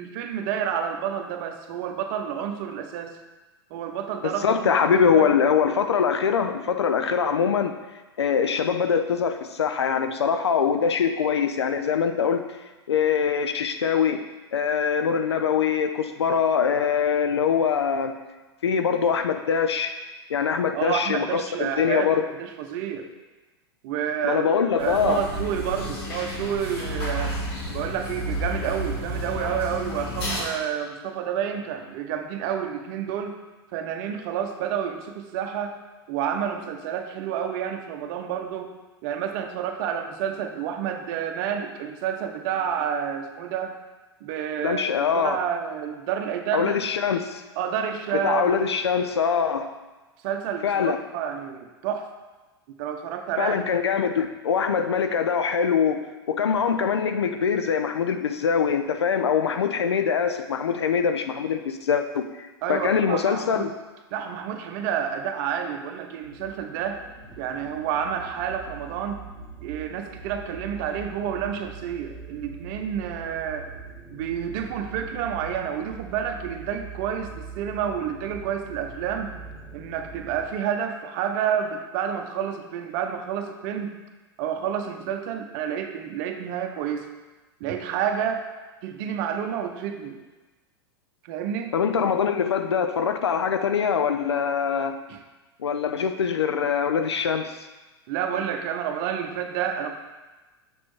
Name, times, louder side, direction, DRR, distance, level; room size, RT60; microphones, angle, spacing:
voice 1, 0.0-3.2 3.7-5.3 20.7-23.1 23.8-24.5 24.8-27.4 27.7-33.4 33.7-35.7 36.1-38.7 39.0-43.8 44.2-47.2 47.6-48.5 50.2-52.1 52.8-53.7 62.6-63.7 64.1-67.0 67.4-69.2 69.6-73.7 74.1-79.3 79.7-83.9 84.4-87.1 87.6-88.4 88.8-90.2 91.2-91.8 95.1-95.2 98.1-99.9, right 8 dB, 50° right, 5 dB, 0.8 m, -29 dB
voice 2, 4.2-7.8 8.2-12.6 12.9-14.2 14.5-18.2 18.6-19.9 20.3-22.2 24.2-25.2 44.6-45.4 46.5-47.4 48.1-49.7 50.6-51.0 53.4-56.0 56.3-63.7 91.7-94.9 95.6-97.6, left 7 dB, 80° left, 7 dB, 0.5 m, -23 dB
sound 1, 24.8-30.4, equal, 65° left, 2.2 m, -31 dB
sound 2, 66.1-80.6, right 4 dB, 15° left, 1.7 m, -42 dB
6.9 x 6.1 x 3.2 m, 1.2 s
hypercardioid pair, 95°, 14 cm